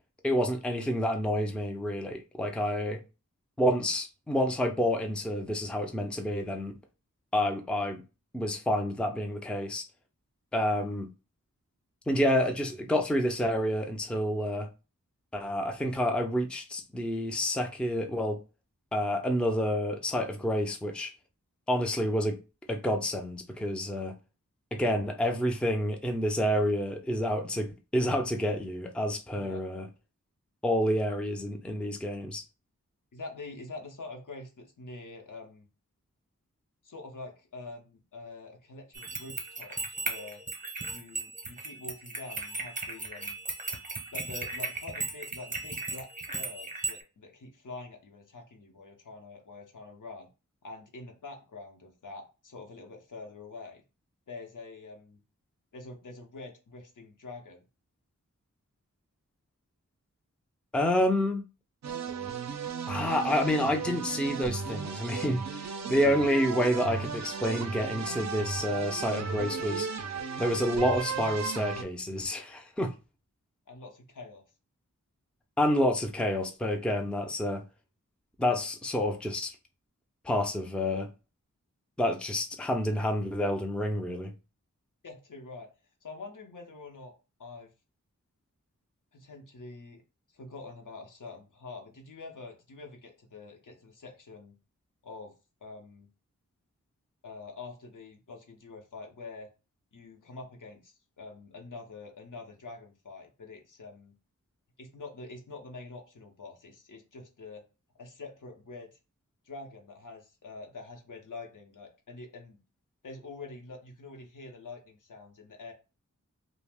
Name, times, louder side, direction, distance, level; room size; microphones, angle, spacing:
voice 1, 0.2-3.0 3.6-6.7 7.3-8.0 8.3-9.8 10.5-11.1 12.1-14.7 15.3-18.4 18.9-21.1 21.7-22.4 22.7-24.1 24.7-29.9 30.6-32.4 60.7-61.4 62.9-69.9 70.4-72.9 75.6-77.6 78.4-79.5 80.2-81.1 82.0-84.3, equal, 5° left, 0.4 m, -28 dB
voice 2, 29.3-29.6 33.1-35.7 36.8-40.4 40.9-43.4 44.1-50.3 50.6-53.8 54.3-55.2 55.7-57.6 73.7-74.4 85.0-85.7 86.0-87.1 87.4-87.7 89.1-90.0 90.3-94.5 95.0-95.3 95.6-96.1 97.2-99.5 99.9-104.1 104.8-107.6 108.0-109.0 109.4-112.6 113.0-115.7, left 3 dB, 70° left, 0.7 m, -45 dB
sound 1, 38.9-47.0, right 3 dB, 25° right, 0.7 m, -37 dB
sound 2, 61.8-71.8, right 6 dB, 55° right, 0.4 m, -35 dB
2.4 x 2.0 x 3.4 m
wide cardioid pair, 50°, 32 cm